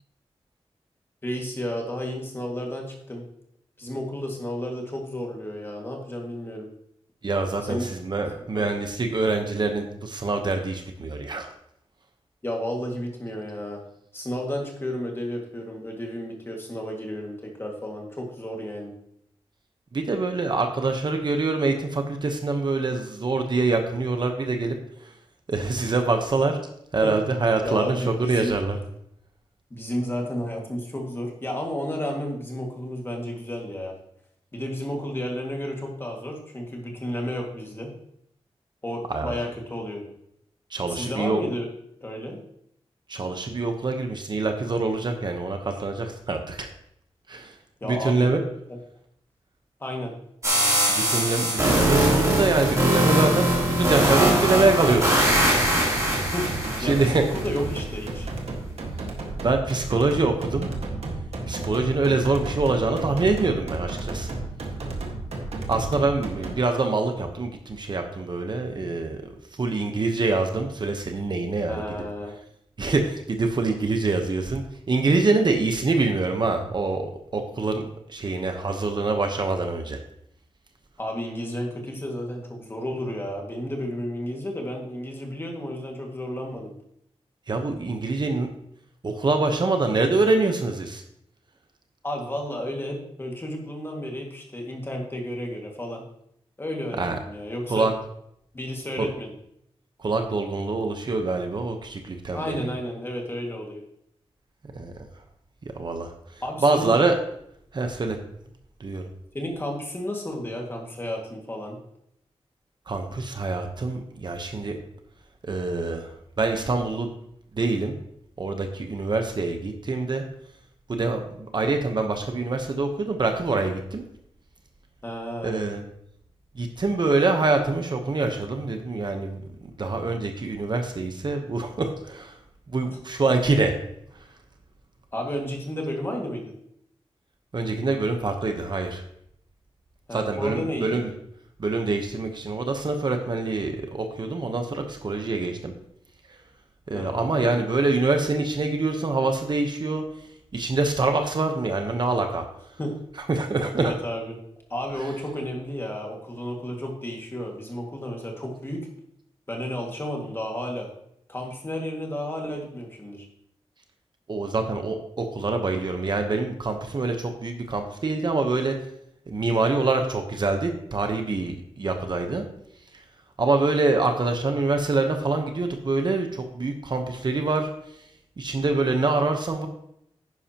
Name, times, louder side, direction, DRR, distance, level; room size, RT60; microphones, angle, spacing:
voice 1, 1.2-3.3 3.8-6.7 7.7-7.9 8.5-8.7 12.4-13.8 14.1-18.9 27.0-27.1 27.6-28.6 29.7-33.9 34.5-37.9 38.8-40.1 40.9-41.7 42.0-42.4 47.8-48.3 48.7-48.8 49.8-50.1 56.3-56.5 56.8-58.3 68.8-68.9 71.7-72.4 81.0-86.7 92.0-96.0 96.6-97.9 98.5-99.4 102.3-103.8 106.4-107.0 109.3-111.8 125.0-125.6 135.1-136.4 140.1-141.0 146.9-147.6 152.8-152.9 153.8-154.4 154.7-158.9 159.5-160.9 161.3-163.3, equal, 20° left, 0 dB, 2.0 m, -32 dB
voice 2, 7.2-11.5 19.9-24.7 25.0-25.1 25.5-26.6 26.9-28.8 39.1-39.3 40.7-41.4 43.1-46.7 47.3-47.5 47.8-48.4 50.9-55.3 56.8-57.2 59.4-60.8 61.5-64.3 65.7-69.2 69.5-71.8 72.8-80.0 87.5-88.5 89.0-91.0 97.0-97.2 97.7-97.9 99.0-99.1 100.0-102.7 104.7-104.9 105.8-106.1 106.6-107.2 107.7-108.2 108.8-109.0 112.9-114.8 115.4-116.1 116.4-117.1 117.5-117.9 118.4-120.2 120.9-124.0 125.4-125.8 126.5-129.4 129.8-132.4 132.7-133.8 137.5-139.0 140.1-141.1 141.6-145.7 146.9-150.0 150.5-152.5 153.3-153.9 164.3-168.7 169.3-172.4 173.4-177.7 178.4-179.7, right 3 dB, 45° right, 5 dB, 1.0 m, -25 dB
sound 1, 50.4-57.4, right 1 dB, 30° right, 3.1 m, -22 dB
sound 2, 53.5-66.5, right 2 dB, 75° right, 1.7 m, -33 dB
11.0 x 9.8 x 2.9 m, 0.73 s
wide cardioid pair, 150°, 11 cm